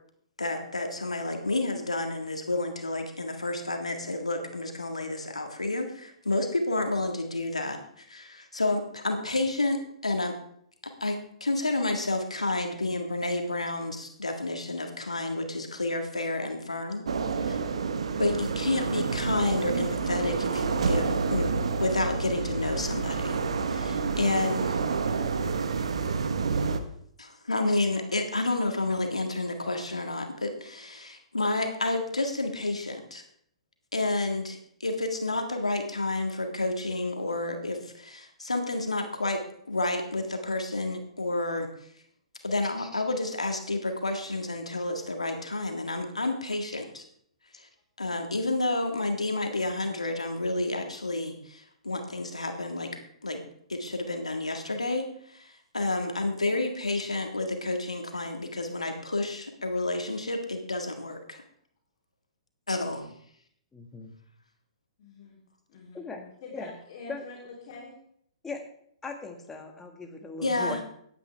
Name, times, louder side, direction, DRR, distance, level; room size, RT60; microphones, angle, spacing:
voice 1, 0.4-10.3 11.0-17.0 17.3-17.6 18.2-21.5 21.8-23.4 23.7-24.8 27.2-33.2 33.9-39.4 39.7-41.7 42.4-47.1 47.6-47.7 48.0-52.9 53.2-53.4 53.7-61.4 62.7-63.1 70.4-70.8, left 2 dB, 85° left, 4 dB, 1.7 m, -30 dB
sound 1, 17.1-26.8, right 5 dB, 70° right, 1.0 m, -29 dB
voice 2, 63.7-64.1 65.9-66.7 67.1-67.2 68.4-68.6 69.0-70.8, left 3 dB, 10° left, 3 dB, 1.7 m, -39 dB
voice 3, 65.0-65.4 65.7-66.0 66.4-67.9, left 3 dB, 45° left, -5 dB, 3.2 m, -45 dB
16.5 x 9.0 x 3.4 m, 0.67 s
figure-of-eight pair, 120°, 3 cm